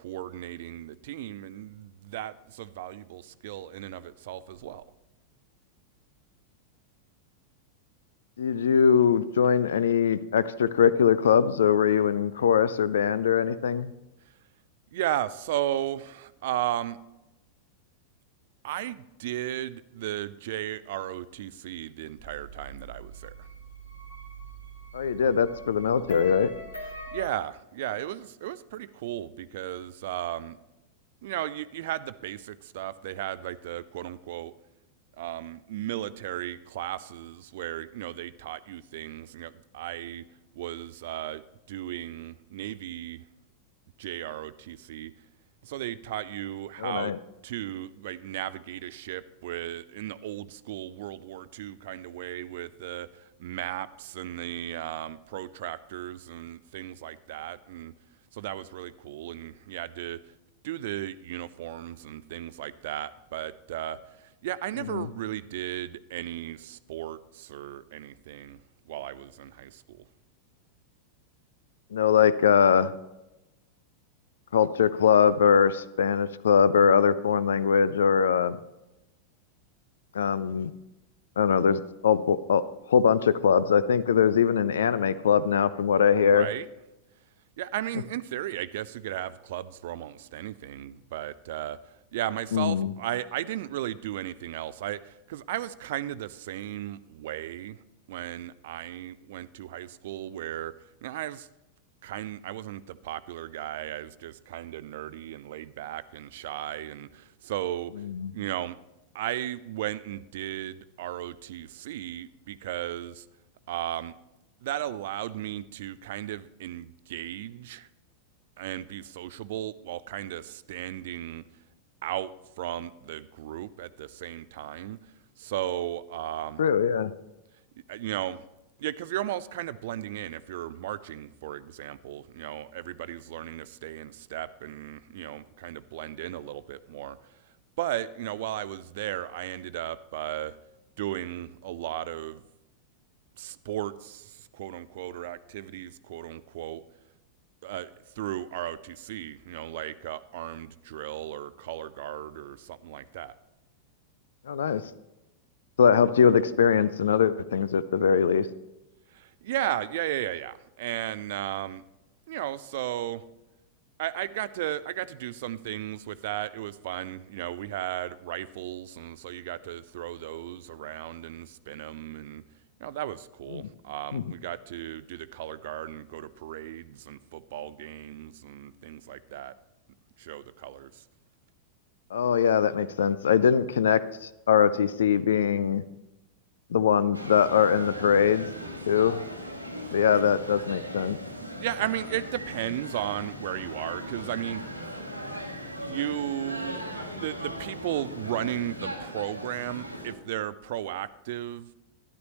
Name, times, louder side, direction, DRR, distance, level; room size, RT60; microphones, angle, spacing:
voice 1, 0.0-4.8 14.9-17.0 18.6-23.5 27.1-30.6 31.2-34.5 35.2-40.3 40.6-43.3 44.0-45.1 45.6-47.2 47.4-57.9 58.3-60.2 60.6-70.0 86.3-86.7 87.6-91.8 92.1-97.8 98.1-100.7 101.0-101.5 102.0-107.9 108.3-108.8 109.1-113.3 113.7-114.1 114.6-117.9 118.6-121.4 122.0-125.0 125.4-126.6 127.9-128.4 128.8-137.2 137.8-140.6 141.0-142.4 143.4-146.8 147.6-153.3 159.1-161.8 162.3-163.2 164.0-172.4 172.8-179.5 180.2-181.0 189.8-190.2 191.4-194.8 195.8-196.8 197.2-201.7, right 13 dB, 55° right, 17 dB, 0.4 m, -35 dB
voice 2, 8.4-13.9 24.9-26.5 46.8-47.2 64.9-65.1 71.9-72.9 74.5-78.6 80.1-80.7 81.4-82.6 82.9-86.5 92.5-92.9 108.0-108.3 126.6-127.1 154.5-154.8 155.8-158.5 173.5-173.7 174.1-174.2 182.1-185.8 186.7-188.5 188.9-189.2 189.9-191.2, left 7 dB, 65° left, 17 dB, 0.4 m, -22 dB
sound 1, 22.2-27.3, right 2 dB, 85° left, 2.0 m, -43 dB
sound 2, 187.1-200.1, equal, 90° right, 1.1 m, -38 dB
12.5 x 11.5 x 3.0 m, 0.98 s
figure-of-eight pair, 90°, 0 cm